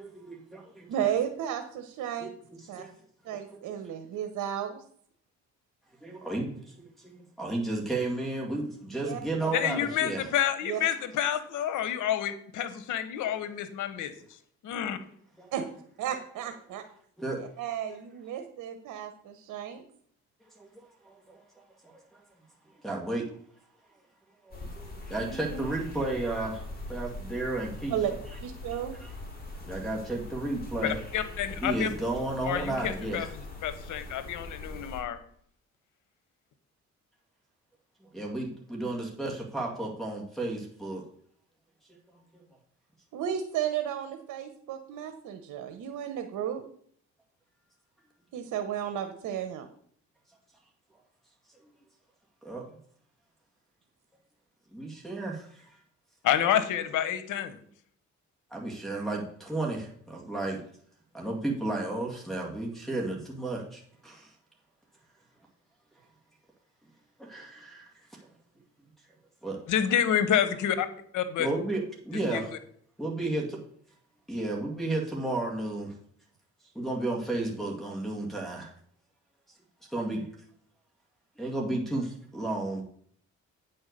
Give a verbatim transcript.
Hey, Pastor Shanks. Pastor Shanks in the his house. Oh, he, oh, he just came in. We just yeah. getting on. Hey, you missed the pastor. You yeah. missed the pastor. Oh, you always, Pastor Shanks. You always miss my message. Mm. Hey, you missed it, Pastor Shanks. Gotta wait. Gotta check the replay, uh, Pastor Darrell and Keith. I gotta check the replay. I'll be on going on out here. Pastor Shanks, I'll be on at noon tomorrow. Yeah, we we doing a special pop up on Facebook. We sent it on the Facebook Messenger. You in the group? He said we don't ever tell him. Oh. We share. I know I shared about eight times. I be sharing like twenty. I'm like, I know people like, oh snap, we sharing it too much. Well, just get with me, Pastor Q. I picked up, but we'll be, yeah, we'll be here. To, yeah, we'll be here tomorrow noon. We're gonna be on Facebook on noontime. It's gonna be, it ain't gonna be too long.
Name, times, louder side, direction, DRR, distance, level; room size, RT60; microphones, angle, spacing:
voice 1, 0.0-1.0 2.2-2.3 2.6-2.9 6.0-6.7 7.0-10.3 15.4-15.5 17.2-17.4 20.6-20.7 21.0-21.4 21.8-22.0 22.8-23.3 24.4-26.6 26.9-28.0 29.0-29.1 29.7-31.0 31.6-33.3 34.2-34.4 34.8-34.9 38.1-41.0 42.3-42.4 52.4-52.6 54.7-55.8 58.5-60.6 61.1-64.3 67.2-67.9 69.4-69.6 71.4-72.5 73.0-73.6 74.3-75.9 76.7-78.7 79.9-80.3 81.4-82.8, right 2 dB, ahead, -3 dB, 2.1 m, -33 dB
voice 2, 0.9-2.3 2.7-2.8 3.2-4.8 9.0-9.2 10.6-10.8 15.5-15.6 16.0-16.8 17.3-19.8 25.2-25.6 27.9-28.1 28.4-29.0 43.1-46.6 48.3-49.7, right 9 dB, 80° right, 8 dB, 0.9 m, -33 dB
voice 3, 9.5-14.1 14.6-15.0 30.8-31.9 32.4-35.2 56.2-57.6 69.7-70.9 71.1-71.5 72.3-72.4, left 10 dB, 85° left, 12 dB, 1.0 m, -28 dB
sound 1, 24.5-35.0, left 2 dB, 30° left, 2.7 m, -42 dB
8.9 x 4.4 x 6.6 m, 0.63 s
cardioid pair, 90°, 30 cm